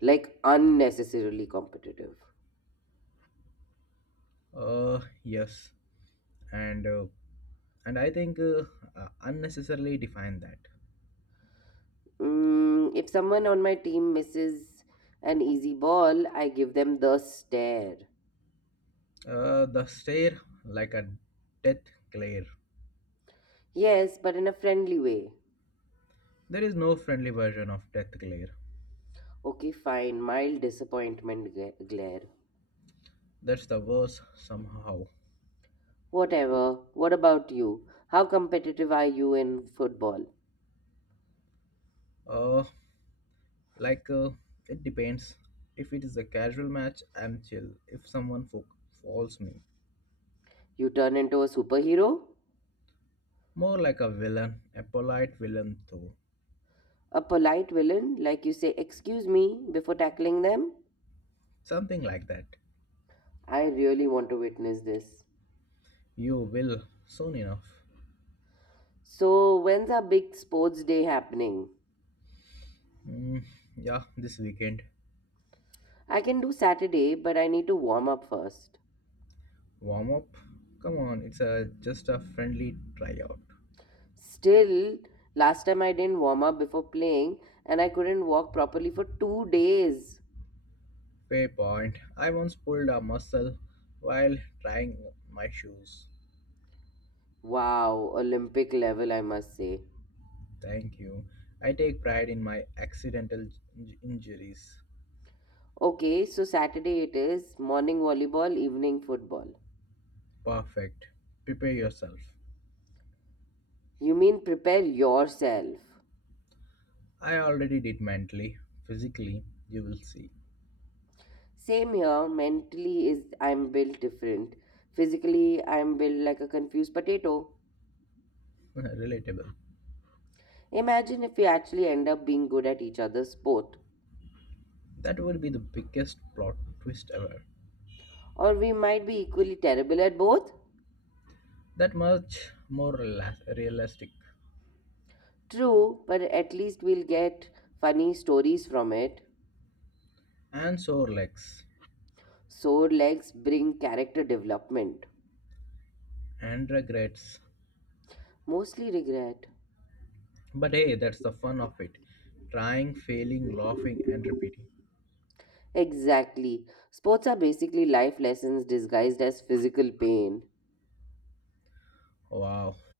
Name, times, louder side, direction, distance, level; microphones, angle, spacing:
voice 1, 0.0-2.1 12.2-14.6 15.2-18.0 23.8-25.3 29.4-32.2 36.1-37.8 38.1-40.3 50.8-52.2 57.1-60.7 63.5-65.1 69.1-71.7 76.1-78.7 84.2-85.0 85.4-87.4 87.7-90.2 97.4-99.8 105.8-109.5 114.0-115.8 121.7-124.5 125.0-127.5 130.7-133.7 138.4-140.6 145.5-147.5 147.8-149.2 152.5-155.0 158.5-159.3 163.4-164.5 165.7-170.4, right 1 dB, 85° right, 3.9 m, -26 dB
voice 2, 4.5-5.7 6.5-7.1 7.8-10.6 19.2-21.2 21.6-21.8 22.1-22.5 26.5-28.5 33.4-35.1 42.3-42.7 43.8-44.4 44.7-45.3 45.8-48.6 49.0-49.6 53.6-56.1 61.7-62.4 66.2-67.8 72.4-72.7 73.0-74.9 79.8-83.4 91.3-93.6 94.0-96.1 100.2-100.3 100.6-101.3 101.6-104.8 110.4-110.9 111.5-112.2 117.2-118.6 118.9-119.4 119.7-120.3 128.7-129.5 134.9-136.6 136.8-137.4 137.9-138.2 141.8-144.1 147.8-147.9 150.5-151.6 156.4-157.4 160.5-162.2 162.5-164.3 164.6-164.7 172.3-172.8, left 1 dB, 15° left, 2.8 m, -31 dB
omnidirectional pair, 1.0 m